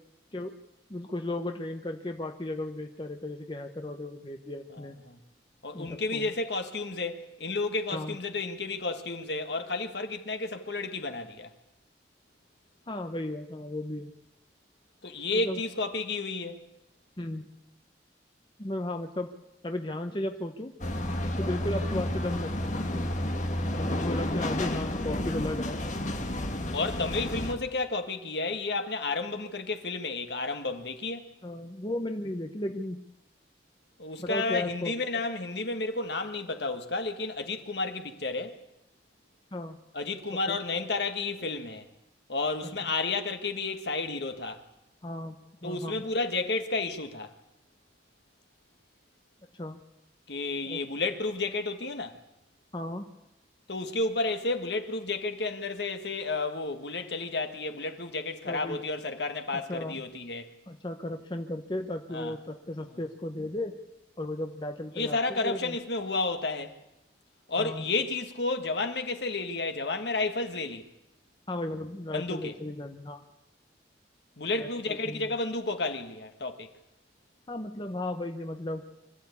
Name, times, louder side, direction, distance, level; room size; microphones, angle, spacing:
voice 1, 0.9-4.9 5.7-6.3 7.9-8.2 12.9-14.1 15.3-15.6 17.2-17.5 18.6-19.3 19.6-20.7 21.4-22.9 23.6-25.9 31.4-33.1 34.2-34.9 39.5-39.8 40.3-40.6 45.0-46.0 49.6-49.8 50.7-50.8 52.7-53.1 58.5-58.8 59.5-60.0 60.7-63.8 64.2-65.8 67.6-67.9 71.5-73.2 75.1-75.3 77.5-78.8, left 1 dB, 25° left, 0.9 m, -35 dB
voice 2, 4.8-5.2 5.6-11.5 15.0-16.6 26.7-31.3 34.0-38.6 39.9-41.9 42.3-44.6 45.6-47.3 50.3-52.2 53.7-60.5 62.1-62.3 64.9-66.7 67.5-70.9 72.1-72.5 74.4-76.7, left 3 dB, 65° left, 1.6 m, -31 dB
sound 1, 20.8-27.5, left 1 dB, 40° left, 1.5 m, -31 dB
25.0 x 13.0 x 8.4 m
head